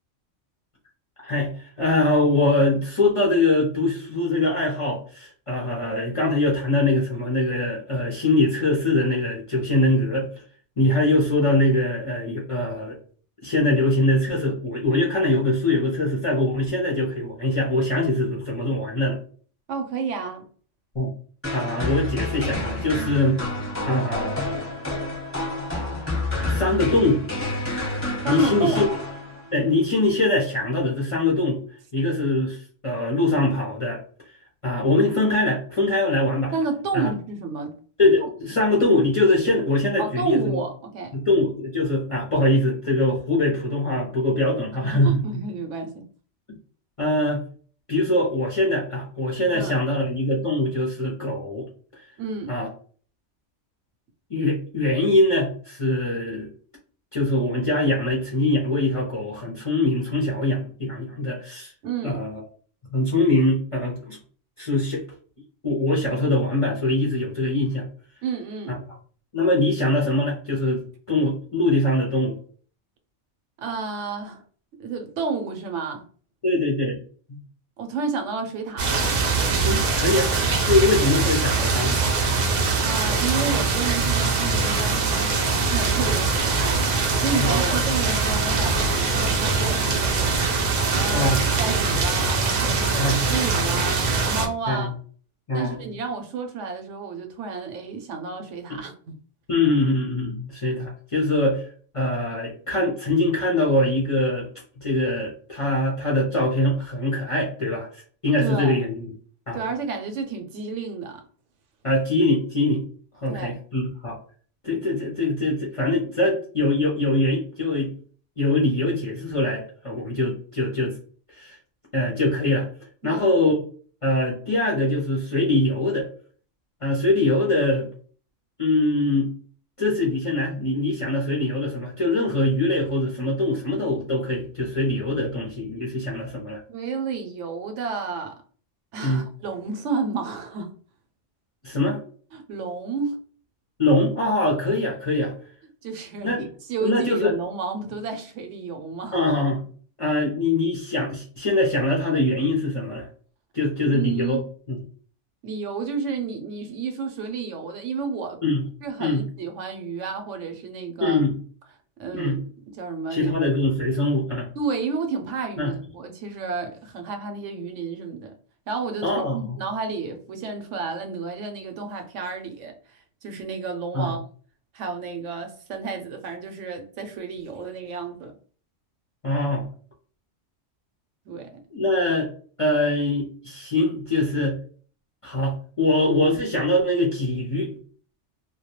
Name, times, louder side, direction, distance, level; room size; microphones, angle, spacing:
voice 1, 1.2-10.3 10.8-13.0 13.4-19.2 20.9-21.1 21.5-23.4 23.8-24.7 26.5-27.2 28.3-28.9 29.5-31.6 31.9-34.0 34.6-36.5 36.9-37.1 38.0-40.6 41.1-45.3 47.0-47.4 47.9-51.7 52.5-52.7 54.3-56.5 57.1-61.7 62.0-62.4 62.9-64.2 64.6-65.0 65.6-67.9 68.7-68.8 69.3-70.8 71.1-72.4 76.4-77.0 77.3-77.4 79.6-80.3 80.6-82.0 87.4-87.8 91.1-91.5 93.0-93.2 94.7-94.9 95.5-95.8 98.7-98.8 99.5-101.7 101.9-104.5 104.8-109.1 109.5-109.6 111.8-112.8 113.2-114.2 114.6-117.9 118.4-121.0 121.4-121.6 121.9-122.7 123.0-123.6 124.0-126.1 126.8-127.9 128.6-129.3 129.8-136.6 139.0-139.3 141.6-142.0 143.8-145.3 146.2-146.5 146.8-147.4 149.1-149.6 150.0-153.1 153.5-154.4 154.7-154.8 158.4-158.6 159.0-159.2 161.0-161.4 162.1-162.4 163.1-164.5 165.6-165.7 169.0-169.6 173.9-174.2 179.2-179.7 181.7-182.3 182.6-184.6 185.2-187.7, left 2 dB, 45° left, 0.4 m, -23 dB
voice 2, 19.7-20.5 28.2-28.8 36.5-37.8 40.0-41.2 44.9-46.1 49.5-49.7 52.2-52.5 61.8-62.2 68.2-68.8 73.6-74.4 74.8-76.1 77.8-79.0 82.8-86.8 87.2-90.3 90.8-94.9 95.5-99.2 108.4-108.8 109.5-111.2 113.3-113.5 123.0-123.3 136.7-138.3 138.9-140.7 142.3-143.2 145.8-146.3 146.7-149.2 153.9-154.4 155.4-158.4 158.8-161.2 162.0-162.4 162.7-163.5 164.6-168.3 168.7-172.7 173.2-174.2 174.7-178.3 181.3-181.5, right 5 dB, 85° right, 0.9 m, -31 dB
sound 1, 21.4-29.6, left 2 dB, 15° left, 0.7 m, -29 dB
sound 2, 78.8-94.5, right 4 dB, 60° right, 0.4 m, -22 dB
2.2 x 2.1 x 2.8 m
omnidirectional pair, 1.2 m